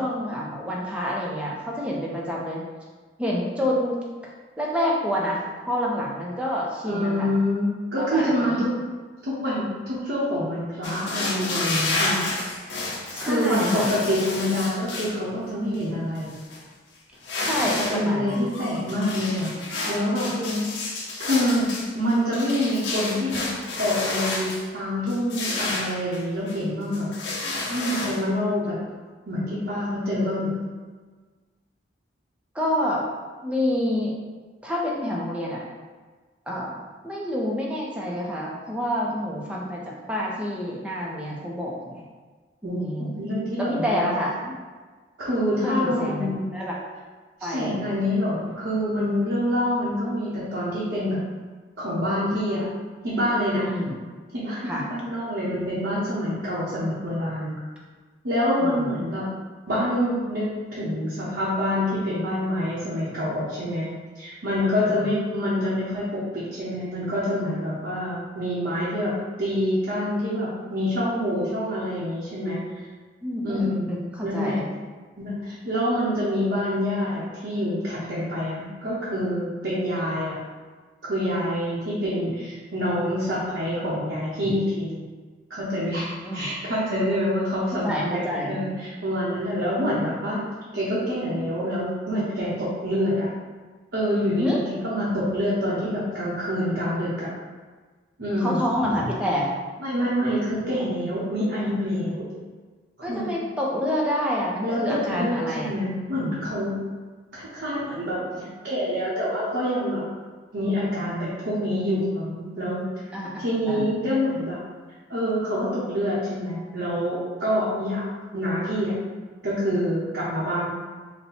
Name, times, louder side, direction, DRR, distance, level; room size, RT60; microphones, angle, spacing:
voice 1, 0.0-2.6 3.2-4.0 4.6-7.3 8.0-8.7 13.1-13.9 17.3-18.5 20.4-20.7 32.5-33.1 33.4-34.1 34.6-35.7 36.5-36.8 37.0-42.0 42.6-43.2 43.6-44.5 45.6-46.8 47.4-47.9 53.6-54.0 54.6-54.8 58.6-58.9 64.8-65.1 73.2-74.7 82.2-82.4 84.4-84.6 86.2-86.5 87.8-88.7 94.4-94.6 98.4-99.5 103.0-105.7 113.1-113.9, equal, 5° right, -4 dB, 0.6 m, -28 dB
voice 2, 6.8-8.7 9.2-12.2 13.2-16.4 17.6-20.3 21.3-21.7 21.9-23.5 23.8-27.1 27.7-28.8 29.3-30.5 42.6-44.0 45.2-46.5 47.4-51.2 51.8-52.6 53.0-53.7 54.3-57.6 58.2-59.3 59.7-72.6 73.4-74.6 75.2-80.4 81.0-85.1 85.5-90.4 90.7-93.3 93.9-94.6 94.8-97.3 98.2-98.6 98.9-99.0 99.8-102.3 103.0-103.3 104.6-106.8 107.3-110.0 110.5-113.0 113.4-114.6 115.1-118.0 118.3-119.0 119.4-120.7, equal, 70° right, -9 dB, 1.0 m, -26 dB
sound 1, 10.8-15.1 15.7-15.8 16.1-16.6 17.1-18.0 18.3-24.6 25.1-26.6 26.9-28.2, left 2 dB, 70° left, 0.8 m, -30 dB
4.2 x 2.2 x 4.1 m, 1.4 s
head